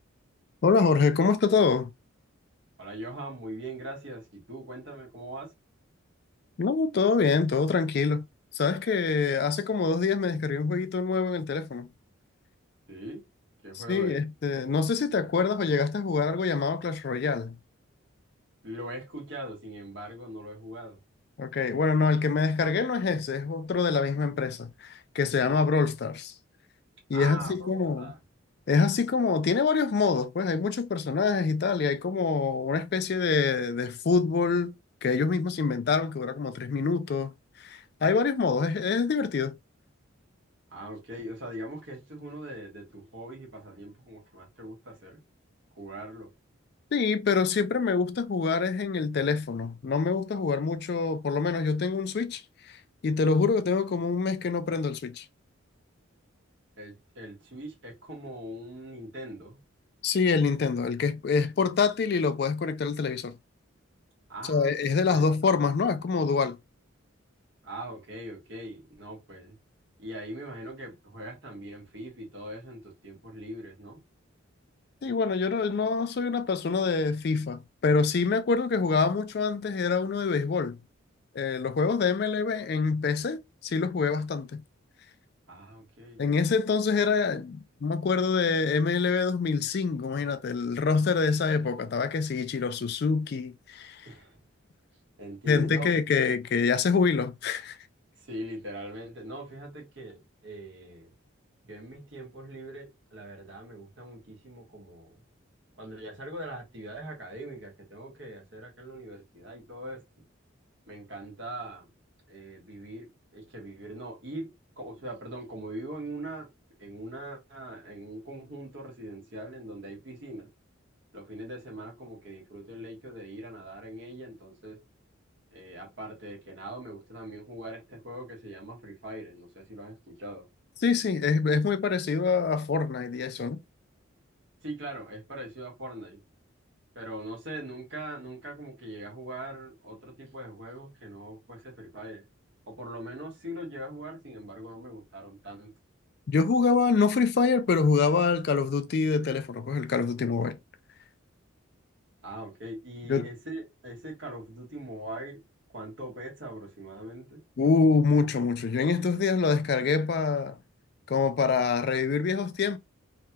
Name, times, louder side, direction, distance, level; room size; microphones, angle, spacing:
voice 1, 0.6-1.9 6.6-8.3 8.5-11.9 13.7-17.6 21.4-26.3 27.1-28.1 28.7-34.7 35.0-37.3 37.6-39.6 46.9-55.3 60.0-63.4 64.5-66.6 75.0-80.8 81.3-84.6 86.2-94.1 95.5-97.8 130.8-133.6 146.3-150.6 153.1-153.2 157.6-160.6 161.1-162.8, left 5 dB, 50° left, 0.3 m, -26 dB
voice 2, 2.8-5.5 12.9-13.2 13.6-14.2 18.6-21.0 27.1-28.2 40.7-45.2 45.7-46.3 56.8-59.6 64.3-65.5 67.6-69.6 70.0-74.0 85.5-86.2 94.0-94.4 95.2-95.9 98.2-101.1 101.6-105.2 105.8-110.0 110.9-111.9 112.3-116.5 116.8-120.5 121.1-124.8 125.5-130.5 134.6-136.2 136.9-142.2 142.7-145.7 152.2-155.4 155.7-157.4, right 1 dB, 60° right, 1.3 m, -41 dB
3.2 x 2.8 x 2.2 m
head